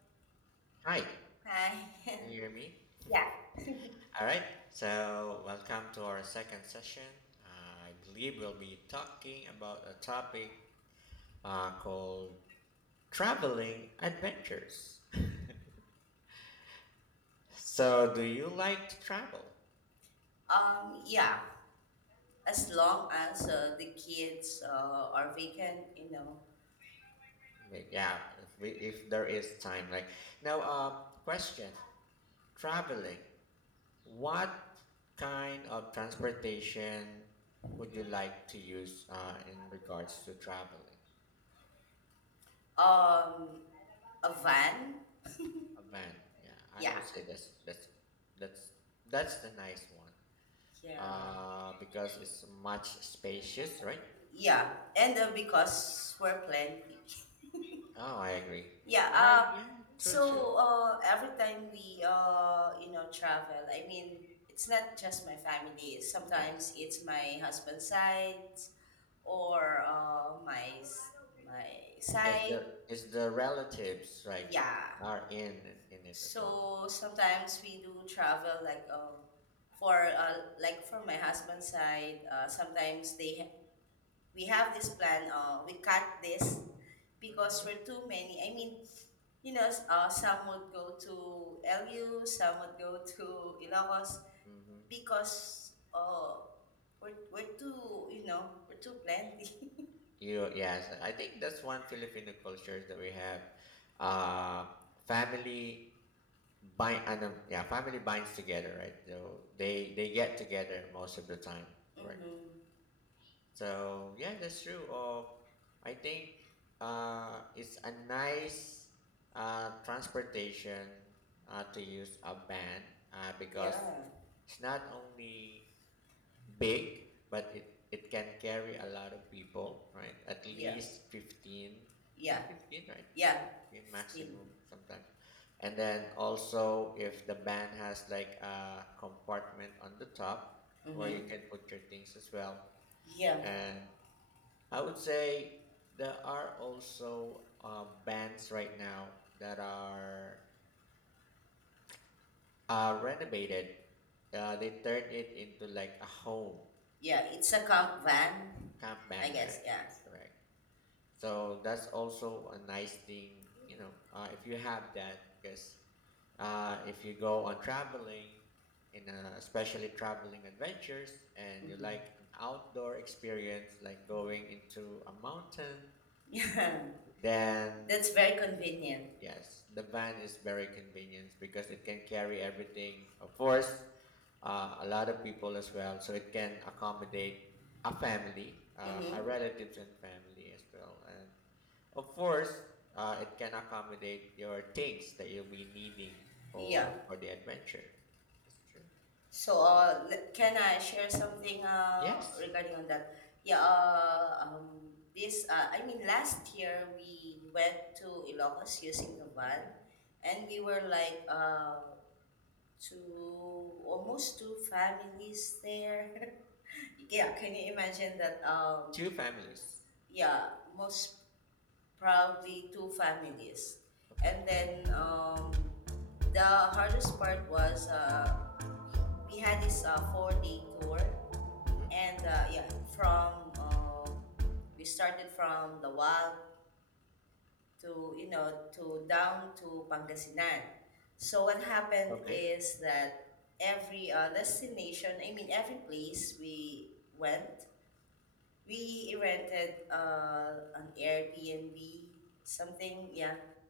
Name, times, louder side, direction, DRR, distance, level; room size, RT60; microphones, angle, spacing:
voice 1, 1.5-2.3 3.1-3.2 3.5-3.9 20.5-21.4 22.5-26.3 26.8-27.7 31.8-31.9 37.6-37.8 39.5-39.9 42.8-45.0 45.2-45.7 46.8-47.0 50.8-51.4 52.0-52.1 53.6-53.7 54.3-57.2 57.6-57.8 58.9-59.5 59.9-64.2 64.6-68.7 69.2-72.6 74.4-75.0 76.1-79.2 79.8-83.5 84.3-86.6 87.2-88.7 89.4-94.2 94.9-96.4 97.0-98.5 98.8-99.5 112.0-112.6 123.5-124.0 130.5-130.8 132.2-132.4 133.2-133.4 134.1-134.4 140.8-141.2 143.0-143.4 157.0-158.6 159.2-159.9 163.6-163.7 171.6-171.9 174.1-174.2 176.3-176.9 177.9-179.1 188.8-189.2 195.8-196.2 196.6-196.9 199.3-209.7 210.2-212.0 212.8-216.3 216.7-218.9 220.1-221.1 222.0-223.7 224.2-225.7 226.3-228.3 228.9-231.1 231.9-234.1 234.8-236.3 237.8-240.7 241.2-243.1 243.6-246.8 247.1-247.5 248.7-252.1 252.5-253.4, left 4 dB, 60° left, 4 dB, 2.6 m, -34 dB
voice 2, 2.2-2.7 3.0-3.1 3.7-4.4 4.7-10.5 11.0-12.4 13.1-15.5 16.3-16.8 17.5-19.5 27.7-31.0 31.3-31.8 32.6-33.2 34.1-34.5 35.2-37.3 37.8-40.8 45.9-47.8 48.4-48.7 49.0-50.1 51.0-54.0 57.9-58.7 59.1-59.6 60.0-60.5 66.3-66.5 72.2-72.6 72.9-74.5 75.0-76.6 87.3-87.7 94.5-94.8 100.2-104.7 105.1-105.8 106.6-111.7 112.0-112.2 113.2-115.3 115.8-116.3 116.8-118.9 119.3-121.1 121.5-123.8 124.5-125.6 126.5-127.0 127.3-127.6 128.1-131.9 132.7-133.0 133.8-140.4 140.9-141.4 141.7-142.6 143.1-143.2 143.4-143.8 144.7-145.5 145.9-147.4 147.6-149.1 149.4-150.4 152.7-153.7 154.3-156.6 158.8-159.6 160.1-160.3 161.2-165.2 165.4-165.7 166.4-168.4 168.9-172.0 172.3-175.9 177.2-178.0 179.2-187.3 187.8-191.3 191.9-192.6 192.9-196.2 196.5-196.9 197.2-197.8 198.7-198.9 202.0-202.4 209.6-209.7 218.9-219.8 224.2-224.4 231.6-231.9 242.1-242.4, left 2 dB, 20° left, 5 dB, 1.0 m, -41 dB
sound 1, 224.2-234.7, equal, 80° right, 2.0 m, -36 dB
25.5 x 9.0 x 5.6 m, 0.80 s
head